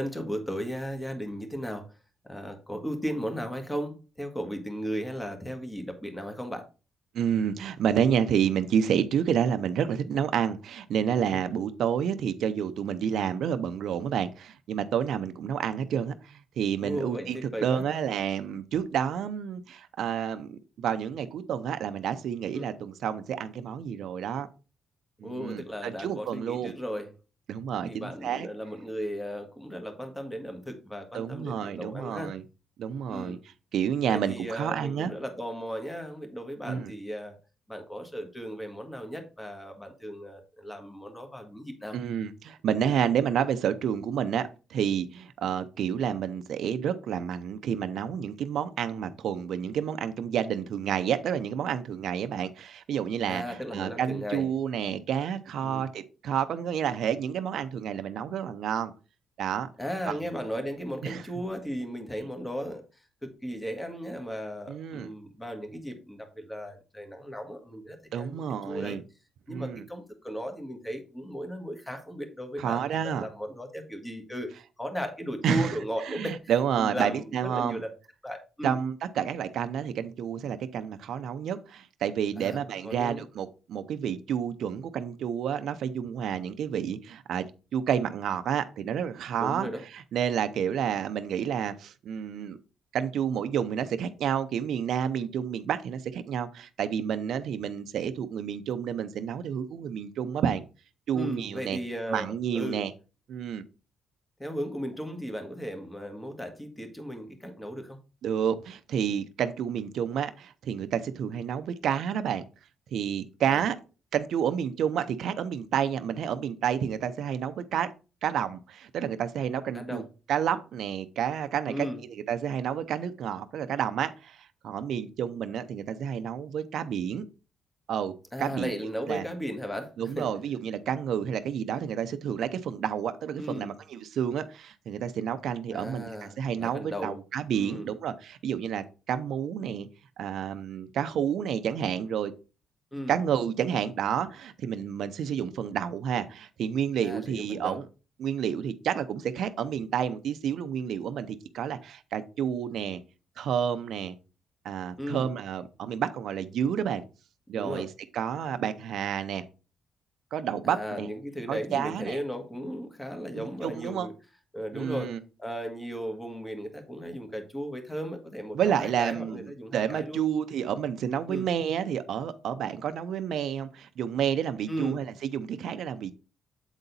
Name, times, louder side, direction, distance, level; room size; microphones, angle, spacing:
voice 1, 0.0-1.9 2.2-6.7 11.3-11.4 16.8-17.9 22.5-22.7 25.2-27.1 27.9-32.3 33.1-33.4 34.1-37.4 37.7-42.0 53.3-54.5 55.6-55.9 59.8-62.8 63.2-69.0 69.5-74.5 74.8-76.3 76.8-77.9 78.2-78.8 82.4-83.2 89.4-89.8 101.1-102.8 104.4-108.0 113.4-113.6 119.7-120.0 121.7-122.0 128.3-130.3 133.4-133.7 135.7-137.2 137.5-137.9 142.9-143.1 147.0-147.8 155.0-155.3 157.5-157.9 160.6-164.1 164.5-165.1 165.4-170.2 171.3-171.5 174.7-175.0, equal, 10° left, 1.6 m, -36 dB
voice 2, 7.1-24.5 25.2-26.7 27.5-28.5 31.1-32.4 32.8-33.4 33.7-35.1 36.6-36.9 41.9-58.9 59.4-59.7 61.0-61.2 64.7-65.1 68.1-69.0 69.5-69.8 72.6-73.3 75.4-75.8 76.1-77.8 78.6-87.4 87.7-89.7 89.9-92.6 92.9-100.6 101.1-101.8 102.1-102.9 103.3-103.6 108.2-112.4 112.9-113.8 114.1-117.9 118.2-120.0 120.3-127.2 127.9-128.1 128.4-128.7 129.1-129.2 130.0-139.9 140.2-142.3 143.1-147.8 148.2-153.0 153.4-154.1 154.6-157.0 157.5-157.9 158.1-159.4 160.3-161.1 161.5-162.2 163.3-164.1 164.7-165.2 168.5-176.1, right 8 dB, 70° right, 0.6 m, -30 dB
8.1 x 4.0 x 4.0 m
cardioid pair, 90°, 0 cm